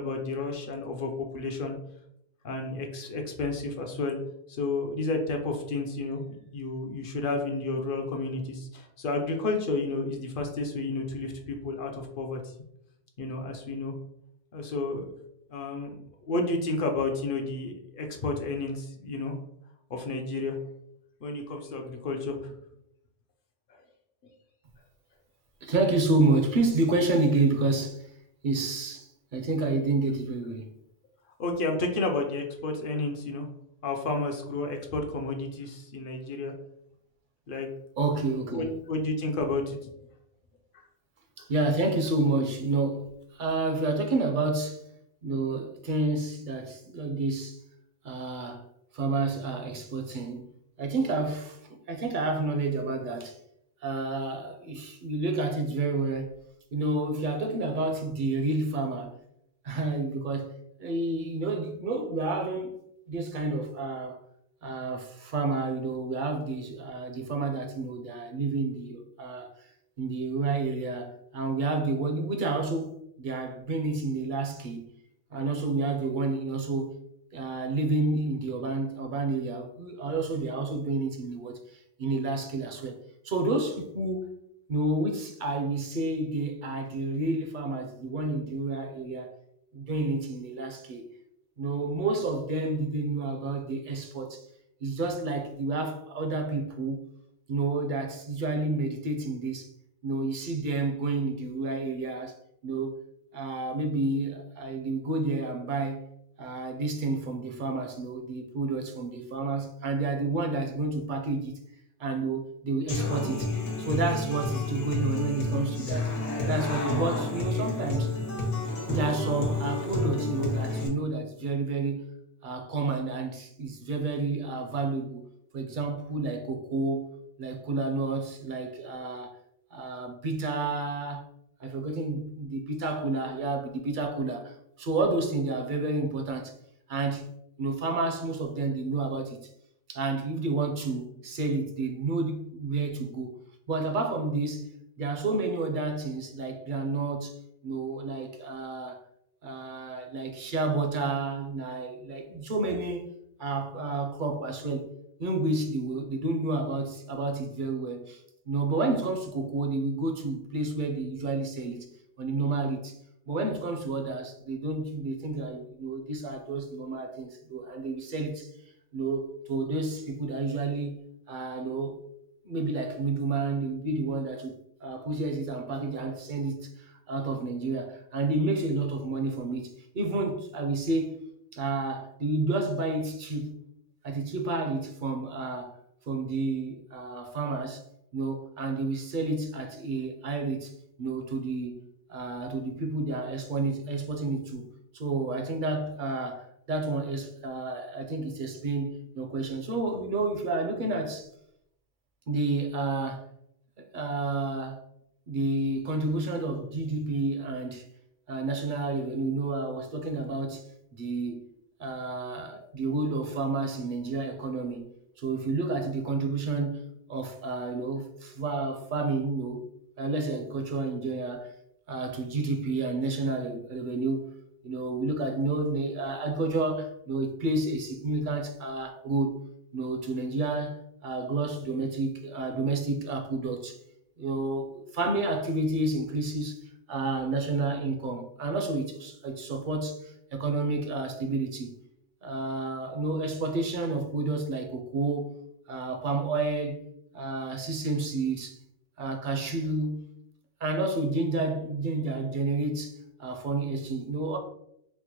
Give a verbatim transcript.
about the rush and overpopulation and ex- expensive as well. So these are type of things, you know, you you should have in your rural communities. So agriculture, you know, is the fastest way, you know, to lift people out of poverty, you know, as we know. Uh, so um what do you think about, you know, the export earnings, you know, of Nigeria when it comes to agriculture? Thank you so much. Please the question again because it's I think I didn't get it very well. Okay, I'm talking about the export earnings, you know, how farmers grow export commodities in Nigeria. Like, Okay, what, okay. what do you think about it? Yeah, thank you so much. You know, uh, if you are talking about you know things that uh, these uh, farmers are exporting, I think I've I think I have knowledge about that. Uh, if you look at it very well, you know, if you are talking about the real farmer, because uh, you know, the- you know, we are having this kind of uh, uh, farmer. You know, we have this uh, the farmer that you know they are living in the uh, in the rural area, and we have the one which are also they are doing it in the large scale, and also we have the one in also uh, living in the urban urban area. And also they are also doing it in the what in the large scale as well. So those people, you know, which I will say they are the real farmers, the one in the rural area doing it in the large scale. You know, most of them didn't know about the export. It's just like you have other people, you know, that usually meditate in this. You know, you see them going in the rural areas, you know, uh, maybe uh, they will go there and buy uh, this thing from the farmers, you know, the products from the farmers, and they are the one that's going to package it and you know, they will export it. So that's what is going on when it comes to that. That's what. But you know, sometimes there are some uh, products you know that you know that's very very uh, common and is very very uh, valuable. For example, like cocoa, like cola nuts, like uh, uh, bitter. I've forgotten the bitter cola. Yeah, the bitter cola. So all those things they are very very important, and you know farmers most of them they know about it, and if they want to sell it, they know the, where to go. But apart from this, there are so many other things like groundnut, you know, like uh, uh, like shea butter, like, like so many uh, uh, crop as well, in which they will they don't know about about it very well. You know, but when it comes to cocoa, they will go to place where they usually sell it on the normal rate. But when it comes to others, they don't they think that you know these are just normal things, you know, and they will sell it, you know, to those people that usually uh, you know maybe like middleman, they will be the one that will uh, process it and package and send it out of Nigeria, and they make a lot of money from it. Even I will say uh, they will just buy it cheap at a cheaper rate from uh, from the uh, farmers, you know, and they will sell it at a high rate, you know, to the uh, to the people they are exporting it, exporting it to. So I think that uh, that one is uh, I think it explained your question. So you know, if you are looking at the uh, uh, the contribution of G D P and uh, national revenue. You know, I was talking about the uh, the role of farmers in Nigeria economy. So if you look at the contribution of uh, you know fa- farming, you know, uh, let's say agriculture in general uh, to G D P and national re- revenue. You know, we look at you know, the, uh, agriculture. You know, it plays a significant uh, role. You know, to Nigeria uh, gross domestic uh, domestic uh, product. You know, farming activities increases uh, national income, and also it, it supports economic uh, stability. Uh, you know, exportation of products like cocoa, uh, palm oil, uh, sesame seeds, uh, cashew, and also ginger ginger generates uh, foreign exchange. You know,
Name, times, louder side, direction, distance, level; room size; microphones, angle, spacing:
voice 1, 0.0-1.7 2.4-4.2 4.5-6.2 6.5-12.4 13.2-13.9 14.5-15.1 15.5-19.3 19.9-20.6 21.2-22.6 23.7-23.8 31.4-33.5 33.8-36.5 37.5-37.7 38.4-39.9, left 2 dB, 60° left, 0.6 m, -31 dB
voice 2, 25.6-28.1 28.4-30.7 38.0-38.7 41.4-44.8 45.2-47.6 48.0-48.7 48.9-50.5 50.8-51.6 51.9-53.4 53.8-56.3 56.7-59.2 59.6-60.5 60.8-62.8 63.1-64.2 64.6-69.5 70.0-74.9 75.3-77.0 77.3-83.0 83.2-84.3 84.7-89.3 89.7-91.1 91.6-94.5 94.8-97.0 97.5-99.7 100.0-103.0 103.3-106.0 106.4-111.5 112.0-116.1 116.5-118.1 118.9-122.0 122.4-125.3 125.5-127.1 127.4-129.3 129.7-131.2 131.6-136.5 136.9-137.3 137.6-139.5 139.9-143.3 143.7-144.7 145.0-147.4 147.6-149.0 149.4-153.1 153.4-154.9 155.2-161.9 162.2-163.0 163.3-168.5 168.9-172.0 172.4-174.5 174.8-181.2 181.5-183.6 184.0-185.8 186.1-187.8 188.1-190.7 191.0-194.6 194.9-201.3 202.3-203.2 203.8-204.8 205.3-207.8 208.3-211.5 211.8-219.7 220.0-221.5 221.9-224.3 224.6-229.3 229.7-233.8 234.2-241.8 242.2-245.3 245.7-246.8 247.1-248.6 249.0-250.1 250.6-254.4, right 3 dB, 55° right, 0.6 m, -30 dB
Human voice / Acoustic guitar, 112.9-120.9, left 3 dB, 75° left, 1.2 m, -30 dB
4.4 x 2.1 x 2.9 m
omnidirectional pair, 1.2 m